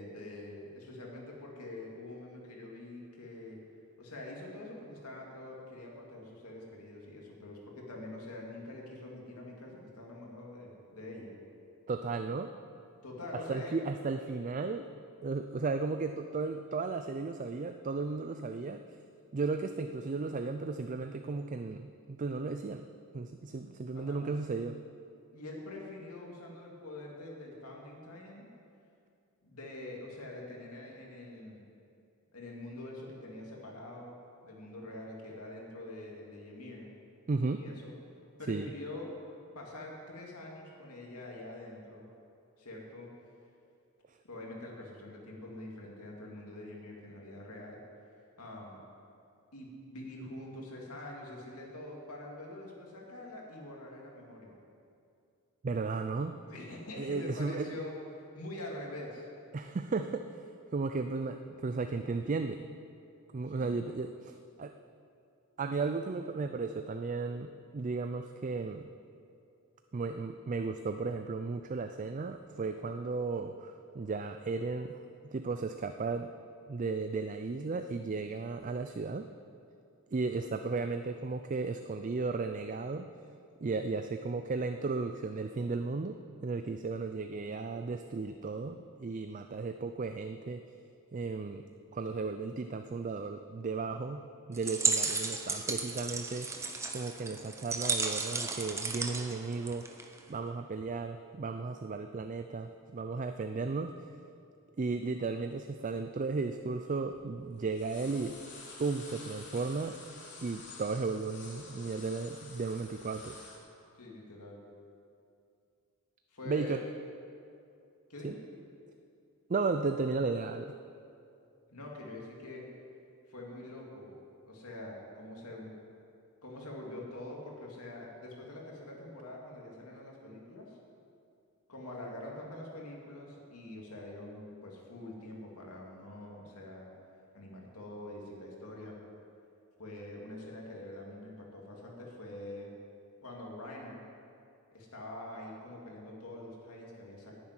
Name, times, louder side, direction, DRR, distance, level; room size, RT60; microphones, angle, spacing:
voice 1, 0.0-3.6 4.0-11.3 13.0-13.8 23.9-24.2 25.3-28.5 29.4-31.7 32.3-36.9 37.6-37.9 38.4-39.1 39.5-42.1 42.6-43.1 44.3-47.8 48.4-48.8 49.5-54.5 56.5-57.9 58.3-59.3 63.5-63.9 113.9-114.6 116.3-116.8 118.1-118.4 121.7-122.6 123.3-124.2 124.5-125.7 126.4-130.8 131.7-136.9 137.3-139.0 139.8-142.7 143.2-144.1 144.7-147.4, left 1 dB, 90° left, -1 dB, 2.6 m, -45 dB
voice 2, 11.9-12.5 13.3-14.9 15.2-18.8 19.3-22.9 23.1-24.8 37.3-37.6 38.5-38.7 44.1-44.2 55.6-56.4 57.0-57.7 59.5-60.2 60.7-62.7 63.3-64.7 65.6-68.9 69.9-76.3 76.7-79.3 80.1-83.1 83.6-90.6 91.1-91.6 91.9-96.5 96.9-99.9 100.3-103.9 104.8-108.4 108.8-110.0 110.4-113.4 116.5-116.8 118.2-118.4 119.5-120.7, right 4 dB, 35° right, 8 dB, 0.4 m, -35 dB
sound 1, 94.5-100.2, right 3 dB, 15° right, 0.8 m, -34 dB
sound 2, 107.1-107.3 107.6-113.6, left 3 dB, 55° left, 2.6 m, -50 dB
10.5 x 7.5 x 9.5 m, 2.5 s
head